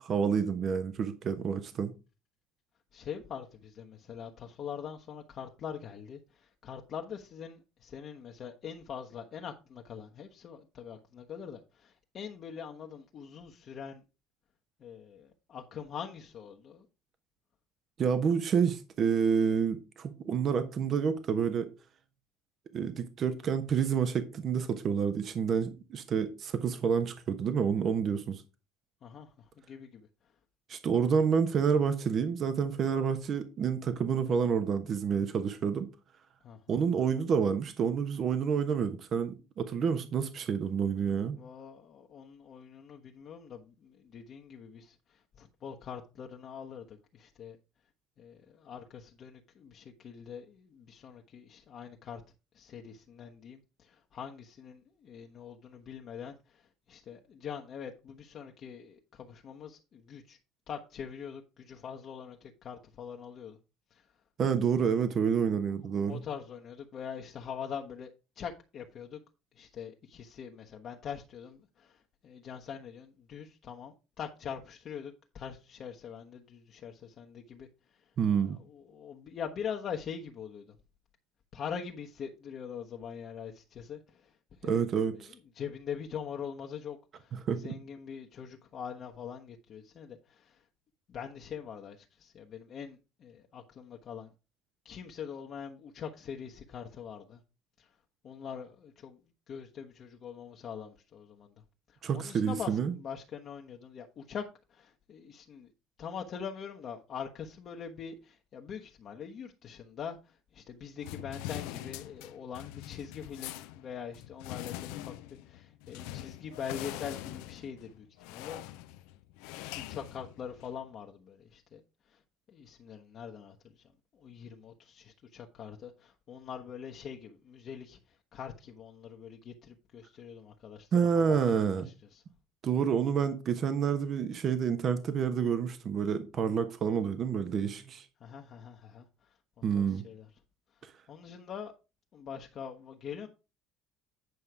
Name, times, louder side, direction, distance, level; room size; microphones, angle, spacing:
voice 1, 0.0-1.9 18.0-21.7 22.7-28.4 30.7-35.9 36.7-41.4 64.4-66.2 78.2-78.6 84.6-85.3 87.5-87.7 102.0-102.9 130.9-131.9 132.6-138.0 139.6-140.0 140.8-140.9, right 7 dB, 45° right, 1.1 m, -28 dB
voice 2, 2.9-14.0 14.8-16.8 29.0-30.1 36.4-36.8 41.4-47.6 48.2-52.2 52.5-60.4 60.7-63.6 63.9-64.0 64.6-65.4 66.0-68.1 68.4-69.2 69.5-77.7 78.5-80.8 81.5-84.4 84.6-84.9 85.1-90.6 91.1-94.3 94.8-97.4 97.8-97.9 98.2-99.2 99.5-101.5 101.9-104.4 104.7-105.7 106.0-115.1 115.5-118.6 119.7-121.8 122.1-122.2 122.5-123.8 124.1-128.0 128.3-131.4 131.7-131.8 132.1-132.2 138.2-139.1 139.7-140.3 141.1-141.7 142.1-143.3, left 7 dB, 45° left, 1.1 m, -43 dB
sound 1, 111.0-120.8, left 14 dB, 90° left, 0.7 m, -43 dB
9.5 x 5.5 x 4.7 m
cardioid pair, 120°, 0 cm